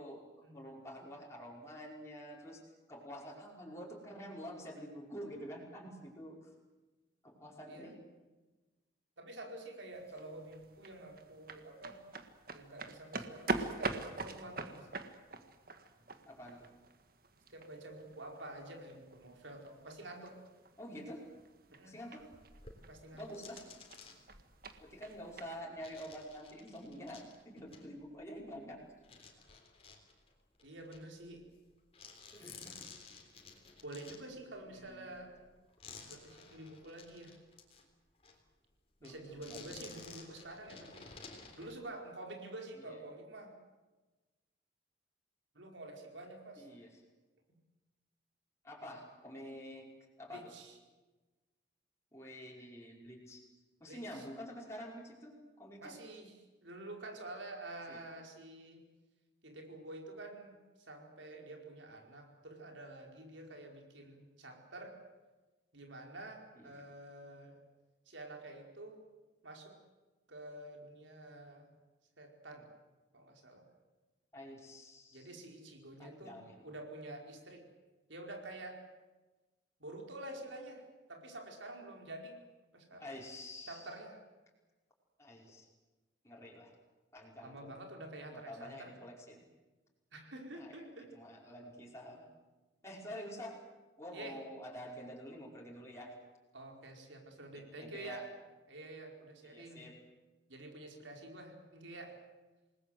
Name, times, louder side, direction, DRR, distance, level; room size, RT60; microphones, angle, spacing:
voice 1, 0.0-2.6 2.9-6.5 7.2-7.9 16.3-16.7 20.8-21.3 21.8-22.2 23.1-23.6 24.8-28.8 32.3-32.9 34.6-35.1 39.0-39.9 42.8-43.0 46.6-46.9 48.6-49.9 50.2-50.6 52.1-53.4 53.8-55.9 57.9-58.0 66.6-66.8 74.3-75.3 76.0-76.6 83.0-83.9 85.2-85.7 86.2-86.7 87.1-87.7 88.3-89.4 90.5-90.8 91.1-92.3 92.8-93.6 94.0-96.2 97.5-98.3 99.4-100.0, equal, 15° left, -3 dB, 5.2 m, -48 dB
voice 2, 9.2-12.0 12.5-14.9 17.5-20.4 21.7-22.0 22.9-23.2 30.6-31.4 33.8-35.3 36.1-37.4 39.0-41.1 41.5-43.5 45.5-46.7 47.5-47.6 50.3-50.7 53.8-54.2 55.8-56.4 56.6-58.8 59.4-60.6 60.9-64.9 65.7-67.6 68.1-69.0 69.4-69.7 70.3-71.7 72.2-72.7 73.1-73.6 75.1-77.7 78.1-78.8 79.8-80.8 81.1-82.3 82.7-83.1 83.7-84.2 87.4-88.9 90.1-91.1 94.1-94.4 96.5-98.3 98.7-99.8 100.5-102.2, right 2 dB, 80° right, 2 dB, 4.7 m, -48 dB
sound 1, 9.9-25.6, right 3 dB, 50° right, 1.8 m, -45 dB
sound 2, 22.2-28.7 29.0-31.7 31.9-37.9 38.2-38.4 39.0-41.7, left 5 dB, 30° left, 3.6 m, -54 dB
28.0 x 20.0 x 8.0 m, 1.2 s
head